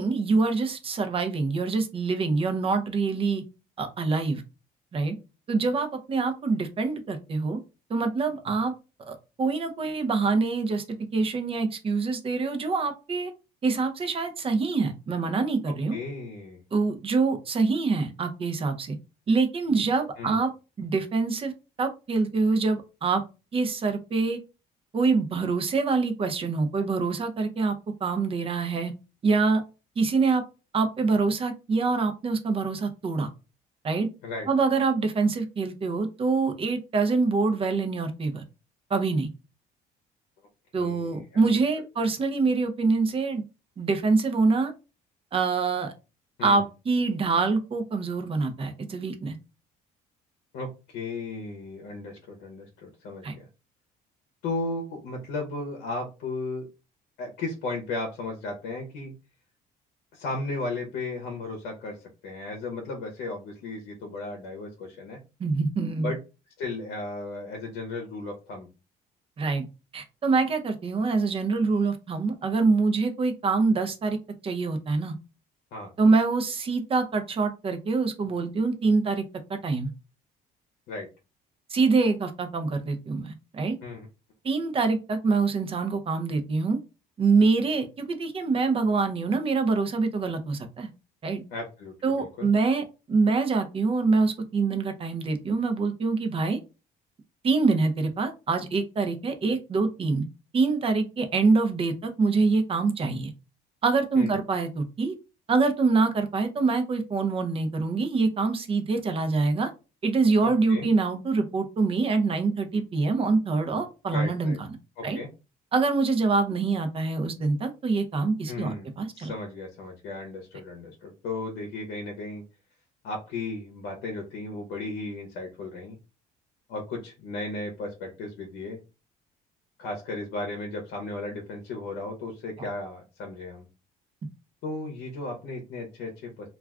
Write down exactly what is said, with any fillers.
you are just surviving, you are just living, you are not really a, alive, right? तो जब आप अपने आप को डिफेंड करते हो, तो मतलब आप अ, कोई ना कोई बहाने, जस्टिफिकेशन या एक्सक्यूज़ेज़ दे रहे हो जो आपके हिसाब से शायद सही हैं, मैं मना नहीं कर रही हूँ। ओके। तो जो सही हैं आपके हिसाब से। लेकिन जब हुँ, आप डिफेंसिव तब खेलते हो जब आपके सर पे कोई भरोसे वाली क्वेश्चन हो, कोई भरोसा करके आपको काम दे रहा है या किसी ने आप आप पे भरोसा किया और आपने उसका भरोसा तोड़ा, राइट? राइट। अब अगर आप डिफेंसिव खेलते हो तो it doesn't board well in your favour, कभी नहीं। तो ओके, मुझे अंडरस्टूड। पर्सनली मेरे ओपिनियन से डिफेंसिव होना अ, हुँ, आपकी ढाल को कमज़ोर बनाता है। It's a weakness, okay, understood, understood, समझ राइट। गया। तो मतलब आप अ, किस पॉइंट पे आप समझ जाते हैं कि सामने वाले पे हम भरोसा कर सकते हैं? ऐज़ अ मतलब वैसे ऑब्वियसली ये तो बड़ा डाइवर्स क्वेश्चन है, but still a, as a general rule of thumb. Right. तो मैं क्या करती हूँ as a general rule of thumb अगर मुझे कोई काम दस तारीख तक चाहिए होता है ना, हाँ, तो मैं वो सीधा कट शॉर्ट करके उसको बोलती हूँ तीन तारीख तक का टाइम। राइट। सीधे एक हफ्ता कम कर देती हूँ मैं, राइट? हुँ, हुँ, तीन तारीख तक मैं उस इंसान को काम देती हूँ। मेरे क्योंकि देखिए मैं भगवान नहीं हूँ ना, मेरा भरोसा भी तो गलत हो सकता है, राइट? एब्सोल्युटली, तो बिल्कुल। मैं मैं जाती हूँ और मैं उसको तीन दिन का टाइम देती हूँ। मैं बोलती हूँ कि भाई तीन दिन है तेरे पास, आज एक तारीख है, एक, दो, तीन, तीन तारीख के एंड ऑफ डे तक मुझे ये काम चाहिए। अगर तुम हुँ, कर पाए तो ठीक, अगर तुम ना कर पाए तो मैं कोई फ़ोन-वोन नहीं करूँगी, ये काम सीधे चला जाएगा। It is your okay, duty now to report to me at nine thirty PM on third of right, right, फलाना-ढिमकाना, right? Okay. अगर मुझे जवाब नहीं आता है उस दिन तक, तो ये काम किसी और हुँ, के पास चला समझ गया, समझ गया, जाए। Understood, understood. तो देखिए कहीं न कहीं आपकी बातें जो थी वो बड़ी ही इंसाइटफुल रहीं और कुछ नए-नए पर्सपेक्टिव्स भी दिए, खासकर इस बारे में जब सामने वाला डिफेंसिव हो रहा हो तो उससे क्या समझें हम। तो ये जो आपने इतने अच्छे-अच्छे पर्स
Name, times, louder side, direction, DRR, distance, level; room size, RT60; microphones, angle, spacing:
voice 1, 0.0-3.4 3.8-4.4 4.9-5.2 5.5-7.6 7.9-8.7 9.1-10.8 11.1-13.3 13.6-15.9 16.7-19.0 19.3-20.5 20.8-21.5 21.8-23.2 23.5-24.4 24.9-27.8 28.0-28.9 29.2-29.6 30.0-30.4 30.7-33.3 33.8-34.1 34.5-38.4 38.9-39.3 40.7-43.4 43.8-44.7 45.3-45.9 46.4-49.4 53.2-53.3 65.4-66.1 69.4-69.6 69.9-74.2 74.4-75.2 76.0-79.9 81.7-83.8 84.4-86.8 87.2-90.9 91.2-91.4 92.0-96.6 97.4-100.3 100.5-103.3 103.8-105.1 105.5-109.7 110.0-114.7 115.0-115.2 115.7-119.3 132.6-132.7, right 4 dB, 35° right, 7 dB, 0.6 m, -25 dB
voice 2, 15.9-16.6 20.2-20.4 34.2-34.5 40.7-41.5 46.4-46.6 50.5-53.4 54.4-56.7 57.2-59.1 60.1-65.2 66.0-66.2 66.6-68.7 75.7-75.9 80.9-81.1 83.8-84.1 91.5-92.5 104.2-104.3 110.7-110.9 114.1-114.6 115.0-115.3 118.5-118.9 119.1-122.4 123.0-126.0 126.7-128.8 129.8-133.7 134.6-136.5, left 2 dB, 90° left, 2 dB, 0.7 m, -35 dB
2.4 x 2.3 x 3.4 m, 0.30 s
cardioid pair, 110°, 17 cm